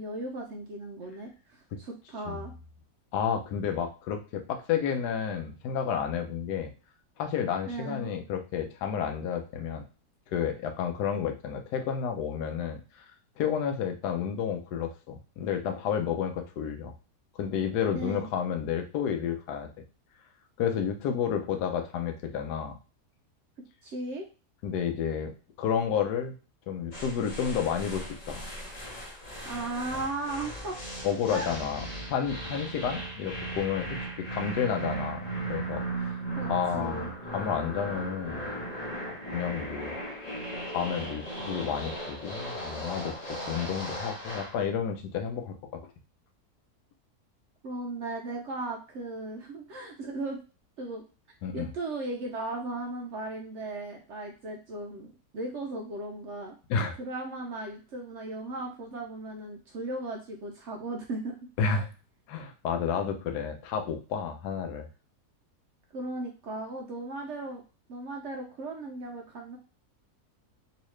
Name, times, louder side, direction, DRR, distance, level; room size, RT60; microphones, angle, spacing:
voice 1, 0.0-2.5 7.7-8.1 17.9-18.3 23.8-24.2 29.4-30.8 31.3-31.5 36.4-36.5 36.8-37.1 47.6-50.4 50.8-51.0 51.5-55.1 55.3-56.6 57.0-61.4 61.7-61.8 65.9-67.6 67.9-69.6, right 2 dB, 65° right, 1 dB, 0.7 m, -36 dB
voice 2, 3.1-6.7 7.2-9.8 10.3-13.1 13.4-16.9 17.4-19.7 20.6-22.8 24.6-26.4 26.7-28.4 29.9-30.0 31.0-35.8 36.4-37.1 37.3-38.5 39.1-40.3 40.6-43.2 43.5-45.8 51.4-51.7 56.7-57.0 61.6-61.9 62.3-64.9, left 7 dB, 85° left, 5 dB, 1.2 m, -31 dB
sound 1, 26.9-44.6, right 1 dB, 30° left, 0.8 m, -37 dB
3.0 x 2.8 x 3.1 m, 0.35 s
omnidirectional pair, 1.7 m